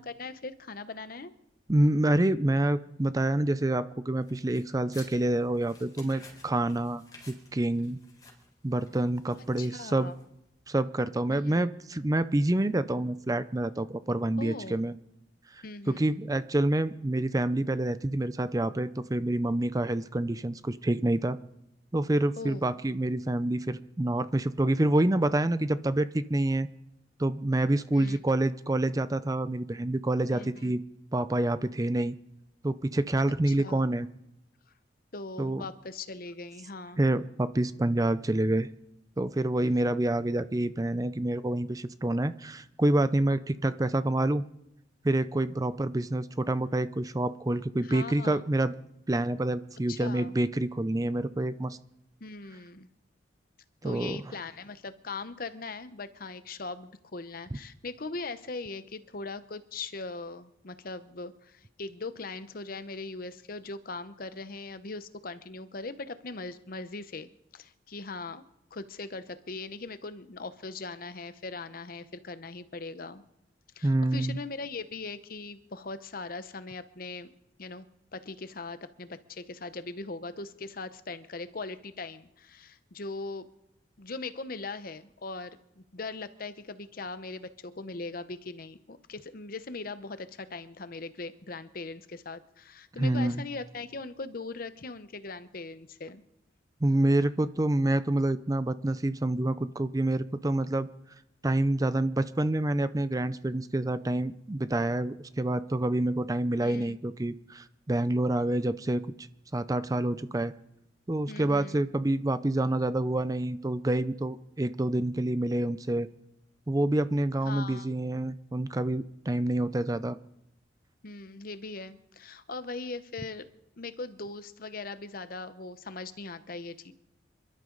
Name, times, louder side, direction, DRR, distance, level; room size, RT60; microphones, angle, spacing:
voice 1, 0.0-1.3 9.6-10.1 11.3-11.6 14.4-14.7 15.6-16.2 22.4-22.7 27.9-28.2 30.3-30.7 33.5-33.8 35.1-37.0 47.8-48.4 49.9-50.3 52.2-52.9 53.8-68.4 68.7-73.2 73.8-77.3 77.6-77.9 78.1-83.5 84.0-96.2 106.6-106.9 111.3-111.7 117.5-117.9 121.0-123.4 123.8-126.9, left 3 dB, 50° left, 12 dB, 0.8 m, -40 dB
voice 2, 1.7-8.0 8.6-10.1 10.7-14.9 15.5-21.4 21.9-26.7 27.2-30.8 31.1-32.1 32.6-34.1 35.4-35.7 37.0-38.7 39.2-44.4 45.0-48.8 49.1-51.8 53.8-54.2 73.8-74.4 93.0-93.4 96.8-100.9 101.4-109.3 109.5-110.5 111.1-116.1 116.7-120.2, right 1 dB, 20° right, 13 dB, 0.5 m, -27 dB
sound 1, 4.2-10.4, left 3 dB, 20° left, 4.2 m, -54 dB
27.5 x 12.5 x 3.9 m, 0.85 s
head